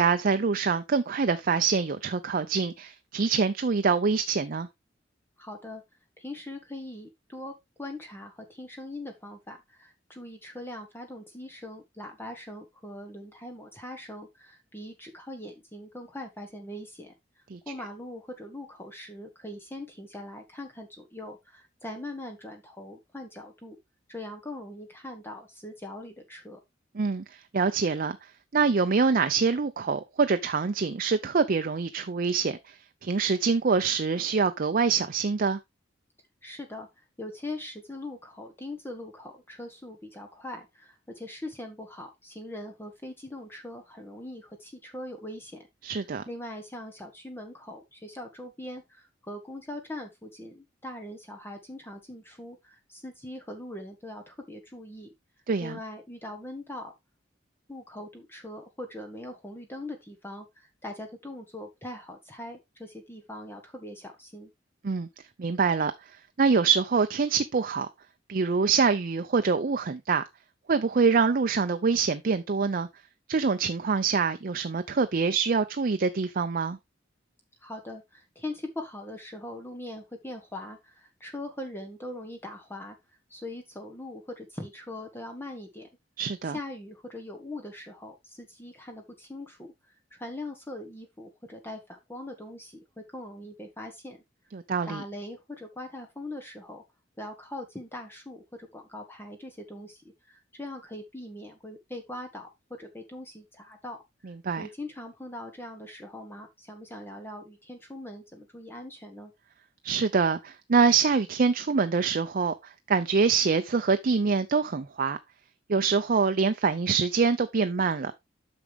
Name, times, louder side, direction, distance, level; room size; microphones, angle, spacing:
voice 1, 0.0-4.7 17.5-17.6 27.0-27.2 27.5-28.2 28.5-32.6 33.0-35.6 45.8-46.2 55.5-55.8 64.8-65.1 65.4-65.9 66.4-67.9 68.3-70.2 70.7-72.9 73.3-76.8 86.2-86.5 94.5-95.0 104.4-104.7 109.8-112.5 112.9-115.2 115.7-118.1, right 5 dB, 50° right, 0.5 m, -25 dB
voice 2, 5.4-5.8 6.2-7.5 7.8-17.1 17.6-23.8 24.1-26.6 36.4-36.9 37.2-45.7 46.3-55.1 55.6-56.9 57.7-64.5 77.6-83.0 83.3-85.9 86.5-89.7 90.1-94.2 94.8-96.8 97.2-104.0 104.6-109.3, left 1 dB, 10° left, 1.4 m, -41 dB
8.7 x 6.0 x 3.5 m
head